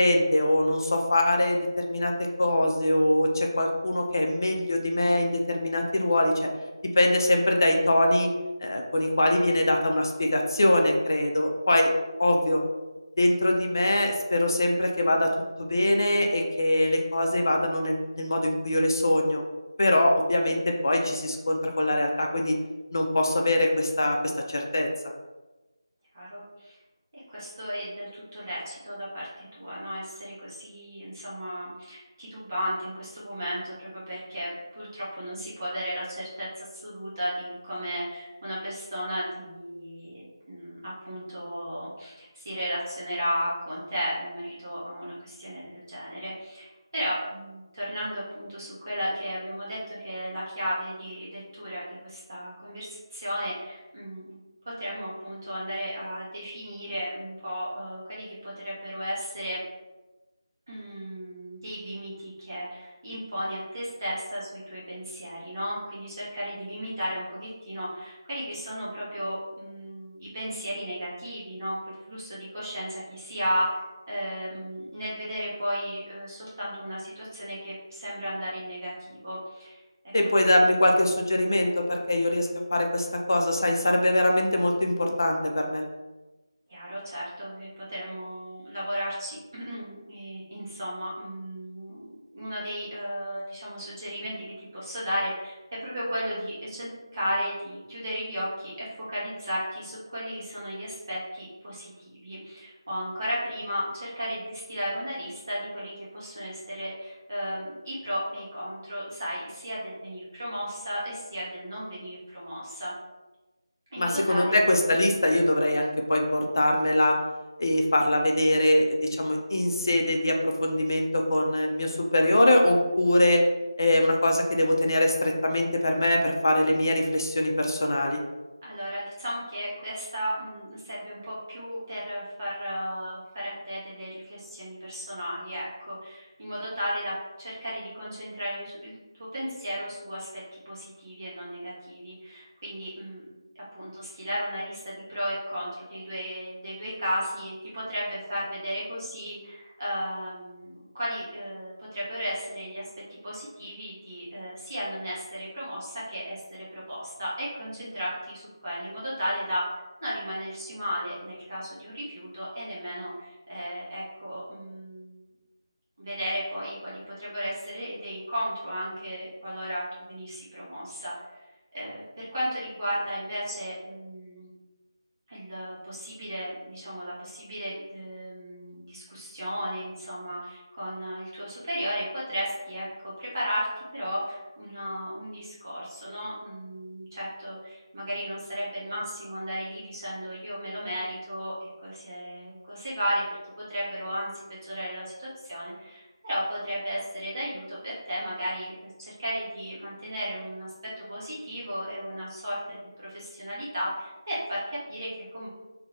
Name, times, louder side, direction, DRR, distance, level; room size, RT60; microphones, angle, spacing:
voice 1, 0.0-2.1 2.4-6.5 6.8-8.3 8.6-11.9 12.2-12.6 13.2-15.3 15.6-19.4 19.8-22.6 22.9-24.2 24.5-24.9 80.1-85.8 114.0-117.2 117.6-123.5 123.8-128.2, left 1 dB, 40° left, 2 dB, 0.4 m, -23 dB
voice 2, 26.1-26.7 27.1-54.4 54.6-59.6 60.7-73.8 74.1-79.8 86.7-112.9 113.9-114.6 128.6-139.0 139.3-143.2 143.7-152.9 153.2-159.6 160.0-165.3 166.0-171.4 171.7-174.5 175.3-183.7 183.9-193.4 193.7-200.7 201.0-205.5, equal, 35° right, -9 dB, 1.0 m, -34 dB
2.6 x 2.5 x 3.2 m, 1.1 s
figure-of-eight pair, 175°, 3 cm